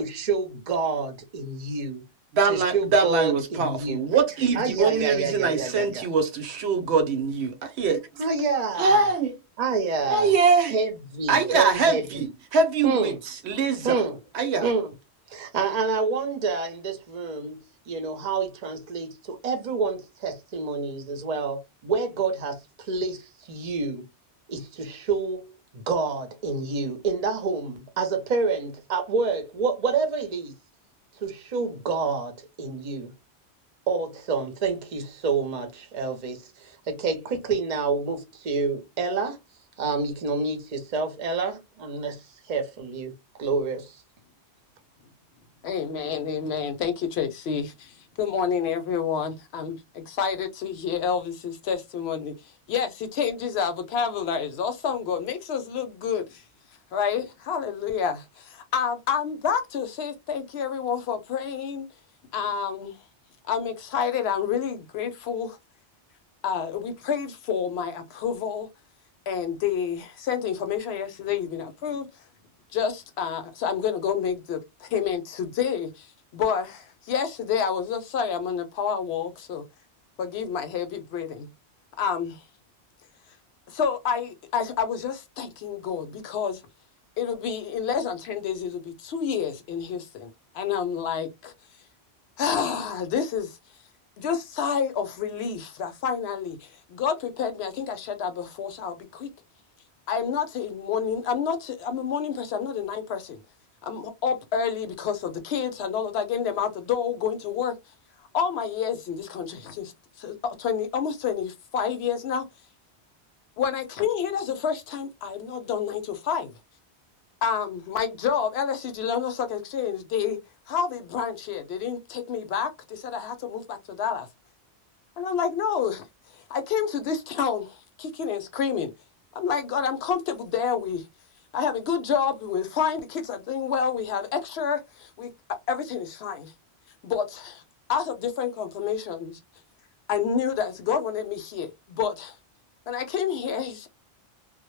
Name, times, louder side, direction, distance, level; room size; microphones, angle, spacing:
voice 1, 0.0-2.1 2.5-4.1 4.5-6.1 8.2-9.1 9.6-10.3 10.7-12.3 12.8-13.2 13.8-14.2 14.6-14.9 15.3-24.1 24.5-30.5 31.2-33.1 33.9-39.4 39.8-43.1 43.4-44.0, right 4 dB, 45° right, 0.6 m, -28 dB
voice 2, 2.3-8.0 8.8-9.3 10.1-10.8 11.3-14.0 14.3-14.7, right 4 dB, 75° right, 0.8 m, -23 dB
voice 3, 45.6-52.3 52.7-56.4 56.9-61.9 62.3-62.9 63.5-65.6 66.4-68.7 69.3-72.1 72.7-76.1 76.3-79.6 80.2-81.5 82.0-82.4 83.7-86.6 87.2-90.3 90.5-91.5 92.4-93.6 94.2-99.3 100.1-103.4 103.8-107.7 108.3-109.9 110.2-112.4 113.6-116.5 117.4-120.4 120.7-124.3 125.2-126.0 126.5-128.9 129.3-131.0 131.5-135.3 135.7-136.5 137.0-137.6 137.9-139.4 140.1-142.3 142.9-143.9, left 7 dB, 70° left, 0.8 m, -28 dB
2.1 x 2.1 x 3.0 m
omnidirectional pair, 1.1 m